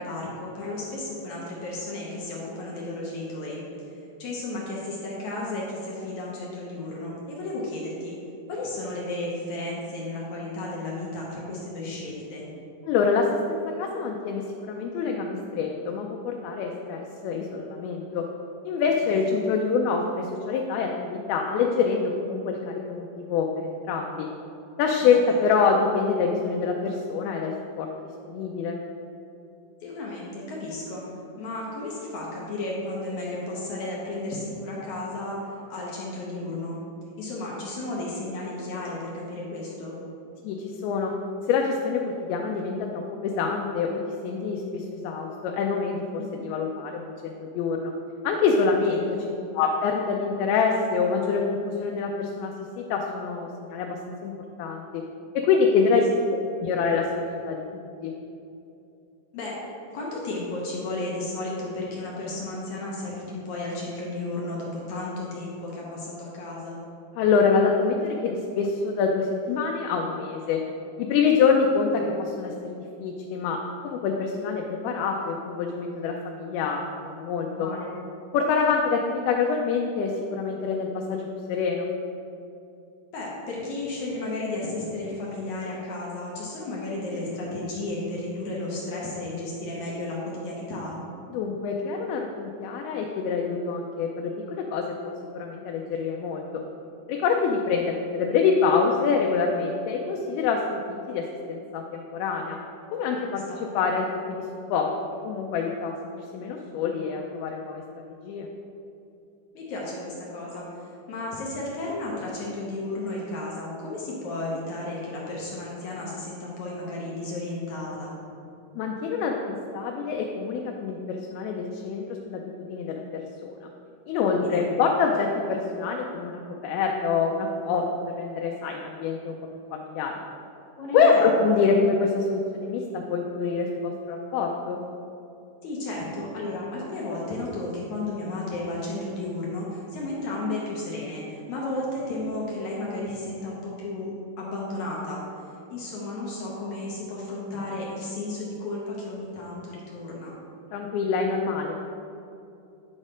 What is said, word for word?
parco, parlo spesso con altre persone che si occupano dei loro genitori. Cioè, insomma, chi assiste a casa e chi si affida a un centro diurno. E volevo chiederti, quali sono le vere differenze nella qualità della vita tra queste due scelte? Allora, l'assistenza a casa mantiene sicuramente un legame stretto, ma può portare stress e isolamento. Invece il centro diurno offre socialità e attività, alleggerendo comunque il carico emotivo per entrambi. La scelta però dipende dai bisogni della persona e dal supporto disponibile. Sicuramente, capisco, ma come si fa a capire quando è meglio passare dal prendersi cura a casa al centro diurno? Insomma, ci sono dei segnali chiari per capire questo? Sì, ci sono. Se la gestione quotidiana diventa troppo pesante o ti senti spesso esausto, è il momento forse di valutare un centro diurno. Anche isolamento, ci sta, perdita di interesse o maggiore confusione nella persona assistita sono segnali abbastanza importanti e quindi chiedere aiuto per migliorare la serenità di tutti. Beh, quanto tempo ci vuole di solito perché una persona anziana si abitui poi al centro diurno dopo tanto tempo che ha passato a casa? Allora, l'adattamento richiede spesso da due settimane a un mese. I primi giorni conta che possono essere difficili, ma comunque il personale è preparato e il coinvolgimento della famiglia aiutano molto. Portare avanti le attività gradualmente sicuramente rende il passaggio più sereno. Beh, per chi sceglie magari di assistere il familiare a casa, ci sono magari delle strategie per ridurre lo stress e gestire meglio la quotidianità? Dunque, creare una routine chiara e chiedere aiuto anche per le piccole cose può sicuramente alleggerire molto. Ricordati di prenderti delle brevi pause regolarmente e considera servizi di assistenza temporanea, come anche partecipare a gruppi di supporto, che comunque aiuta a sentirsi meno soli e a trovare nuove strategie. Mi piace questa cosa, ma se si alterna tra centro diurno e casa, come si può evitare che la persona anziana si senta poi magari disorientata? Mantieni una routine stabile e comunica con il personale del centro sulle abitudini della persona. Inoltre, Bene, porta oggetti personali come una coperta o una foto per rendere, sai, l'ambiente un po' più familiare. buona Puoi idea. approfondire come questa soluzione mista può influire sul vostro rapporto? Sì, certo. Allora, alcune volte noto che quando mia madre va al centro diurno siamo entrambe più serene, ma a volte temo che lei magari si senta un po' più abbandonata. Insomma, non so come si può affrontare il senso di colpa che ogni tanto ritorna. Tranquilla, è normale.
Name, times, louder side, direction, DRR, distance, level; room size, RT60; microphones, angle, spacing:
voice 1, 0.0-8.2 8.5-12.4 19.0-19.3 25.0-25.4 29.8-31.0 31.4-36.8 37.2-39.9 46.2-46.5 49.1-49.6 55.9-56.0 56.3-56.7 59.3-59.6 59.9-66.8 77.5-77.9 83.1-91.0 103.5-103.7 109.5-118.1 124.2-124.7 130.8-131.3 135.6-150.3, left 2 dB, 65° left, -4 dB, 2.0 m, -33 dB
voice 2, 12.9-18.3 18.6-24.3 24.8-28.8 40.4-41.1 41.5-43.9 44.2-47.9 48.2-49.0 49.6-55.0 55.3-56.0 56.5-58.1 67.2-70.6 71.0-73.6 73.8-77.7 78.3-81.9 91.3-96.6 97.1-102.6 102.9-103.4 103.7-107.8 108.2-108.5 118.8-122.4 122.7-123.5 124.1-129.4 129.7-130.1 130.9-134.8 150.7-151.7, left 5 dB, 85° left, 1 dB, 2.5 m, -26 dB
9.7 x 4.2 x 5.0 m, 2.7 s
omnidirectional pair, 4.3 m